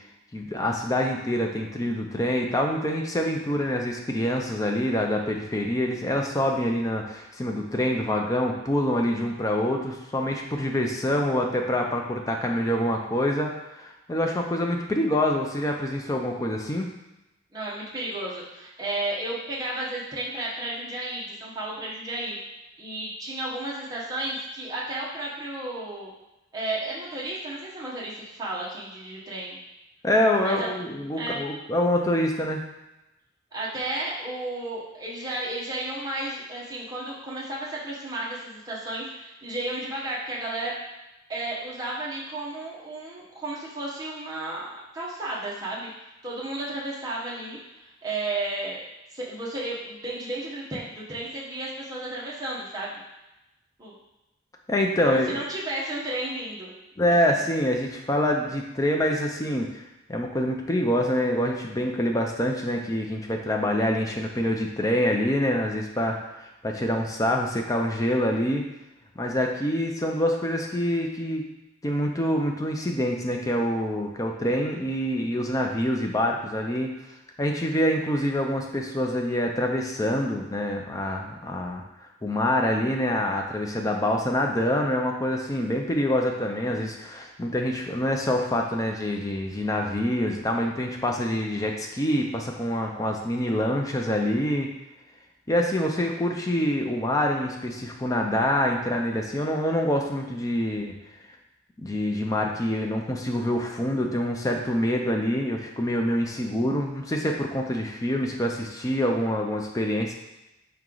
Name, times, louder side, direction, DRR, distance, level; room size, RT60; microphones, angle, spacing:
voice 1, 0.3-16.9 30.0-32.6 54.7-55.4 57.0-59.8 60.1-68.7 69.2-71.5 71.8-76.9 77.4-81.8 82.2-94.7 95.5-101.0 101.8-110.1, left 1 dB, 15° left, 1 dB, 0.4 m, -26 dB
voice 2, 17.5-22.4 22.8-26.1 26.5-29.6 30.4-30.7 31.2-31.4 33.5-40.7 41.3-45.9 46.2-48.8 49.1-53.0 53.8-53.9 55.0-56.7 57.3-57.5, right 2 dB, 20° right, -6 dB, 0.9 m, -33 dB
4.5 x 3.1 x 3.8 m, 0.96 s
head